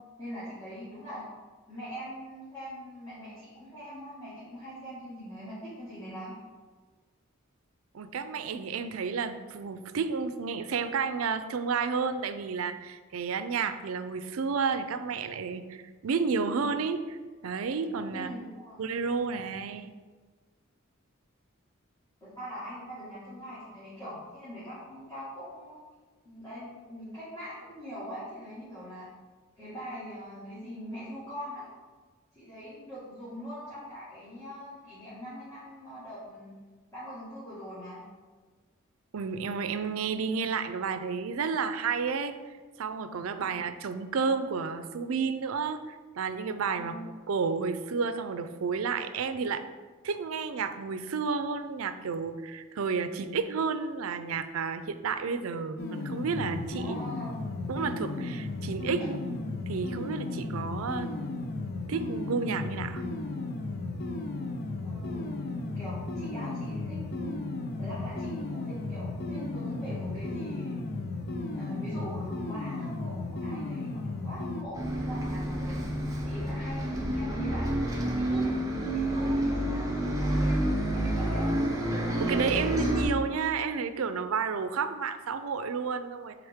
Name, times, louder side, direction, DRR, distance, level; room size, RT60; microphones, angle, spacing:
voice 1, 0.2-1.3 1.7-6.3 18.1-18.8 22.2-25.8 26.2-29.1 29.6-31.7 32.3-36.5 36.9-38.0 46.8-47.1 56.8-57.5 59.0-59.1 64.8-67.4 67.8-70.8 71.5-78.5 78.9-79.9 80.4-81.5, equal, 15° left, -12 dB, 1.8 m, -42 dB
voice 2, 7.9-18.3 18.8-19.9 39.1-42.3 42.8-46.9 47.3-49.6 50.0-57.0 57.7-59.4 59.7-61.1 61.9-63.0 82.2-86.3, right 5 dB, 85° right, 10 dB, 0.4 m, -31 dB
sound 1, 55.8-74.6, left 2 dB, 50° left, 0.5 m, -35 dB
Bus, 74.7-83.0, right 1 dB, 15° right, 0.8 m, -29 dB
8.0 x 3.5 x 3.6 m, 1.4 s
head